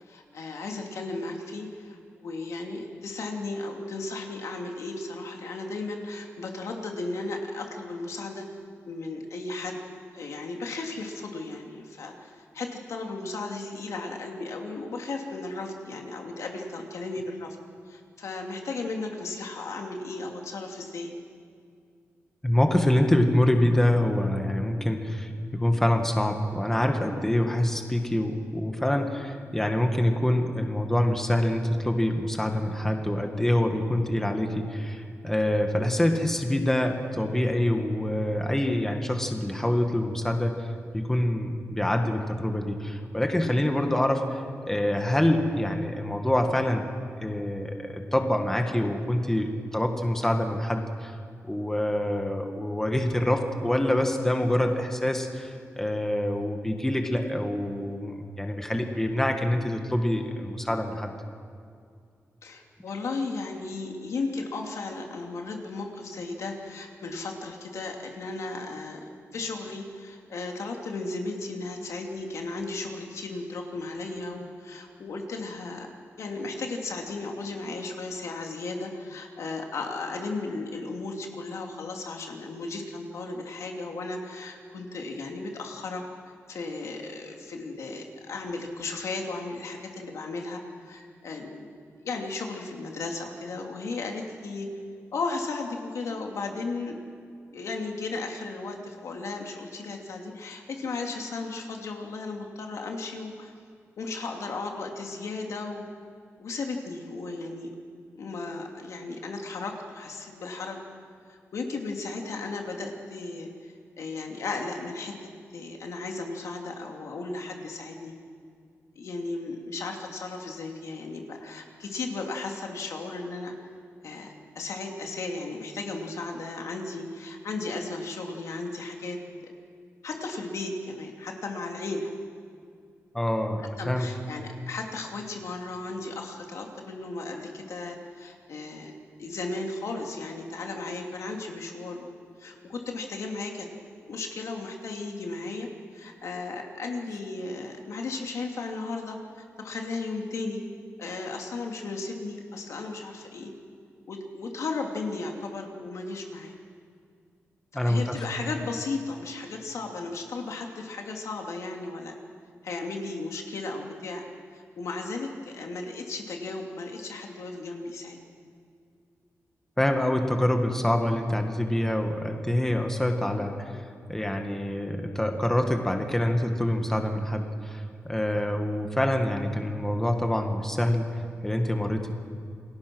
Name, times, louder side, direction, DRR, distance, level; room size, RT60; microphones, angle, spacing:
voice 1, 0.1-8.6 8.9-9.8 10.1-17.6 17.9-21.1 62.4-75.9 76.2-86.1 86.5-91.7 92.0-94.7 95.1-97.0 97.5-103.5 104.0-105.8 106.4-107.8 108.1-110.8 111.3-118.1 118.9-123.5 124.0-129.2 130.0-132.1 133.8-138.9 139.2-142.1 142.4-143.7 144.1-150.6 151.0-153.5 154.1-156.5 157.8-162.2 162.6-164.3 164.5-168.2, left 3 dB, 80° left, 2 dB, 2.8 m, -35 dB
voice 2, 22.4-46.9 47.2-51.2 51.5-61.1 133.1-134.1 157.7-158.2 169.8-182.1, left 1 dB, 10° left, 4 dB, 1.6 m, -26 dB
28.5 x 20.5 x 6.2 m, 2.3 s
wide cardioid pair, 170°, 5 cm